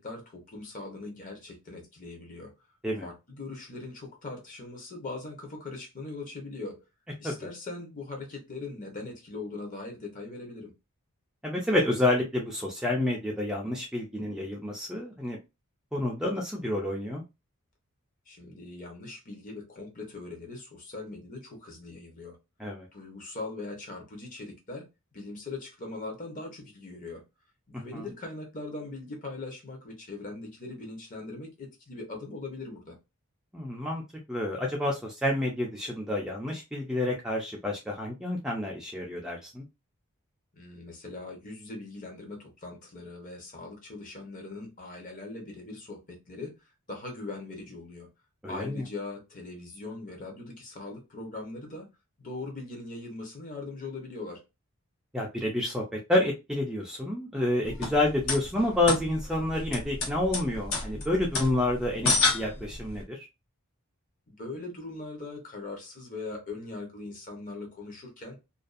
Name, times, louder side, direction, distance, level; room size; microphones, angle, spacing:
voice 1, 0.0-2.5 3.0-6.8 7.2-10.7 18.3-22.4 22.9-24.9 25.1-27.2 27.7-33.0 40.5-48.1 48.5-51.9 52.2-54.4 64.3-68.4, left 3 dB, 35° left, 0.8 m, -40 dB
voice 2, 11.4-15.4 15.9-17.2 22.6-22.9 27.9-28.1 33.5-34.0 34.3-39.6 48.4-48.8 55.1-63.3, left 1 dB, 5° right, 0.3 m, -29 dB
sound 1, 57.6-63.0, left 3 dB, 70° left, 0.9 m, -30 dB
2.5 x 2.3 x 2.4 m
head